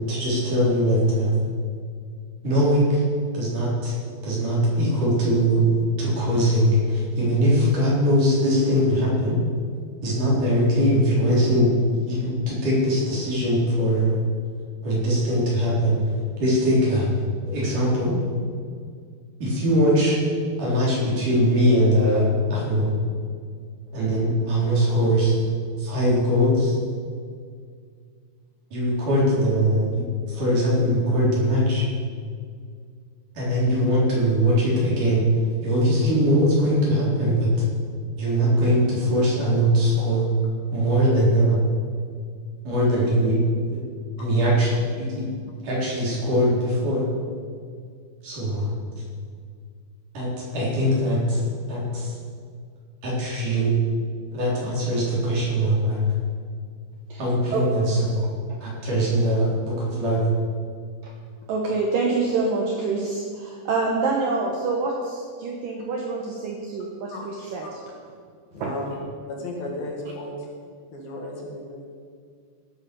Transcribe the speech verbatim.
to just tell you that uh, knowing does not does not equal to to causing. Even if God knows this thing will happen, He's not directly influencing you to take this decision for for this thing to happen. Let's take an example. If you watch a match between me and uh, Arnaud, and then Arnaud scores five goals, you record the, for example, you record the match, and then you want to watch it again. You obviously know what's going to happen, but you're not going to force Arnaud to score more than uh, more than he, he actually he actually scored before. So, and I think that that actually that answers the question of like how oh. that's actors in the Book of Love. Okay, thank you so much, Chris. Um, Daniel, so what do you think? What do you want to say to what Chris said? Um, I think at this point, he's right.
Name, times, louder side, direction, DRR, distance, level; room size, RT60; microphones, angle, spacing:
voice 1, 0.1-1.4 2.4-3.0 3.3-3.9 4.2-9.4 10.0-11.8 12.1-14.2 14.8-16.0 16.4-17.1 17.5-18.2 19.4-20.2 20.6-22.9 23.9-25.3 25.8-26.8 28.7-31.8 33.4-35.2 35.6-37.5 38.2-40.3 40.7-41.6 42.6-43.4 43.7-43.8 44.2-45.3 45.6-47.1 48.2-48.7 50.1-51.4 51.7-52.2 53.0-53.8 54.3-56.0 57.2-58.1 58.6-60.3, equal, 50° right, -6 dB, 5.4 m, -21 dB
voice 2, 58.2-58.6 61.0-61.1 61.5-67.7 68.6-68.8, right 3 dB, 65° right, -1 dB, 2.5 m, -26 dB
voice 3, 68.5-69.0 69.3-70.5 70.9-71.9, left 1 dB, 60° left, -1 dB, 3.7 m, -34 dB
16.5 x 8.2 x 6.9 m, 2.1 s
omnidirectional pair, 4.9 m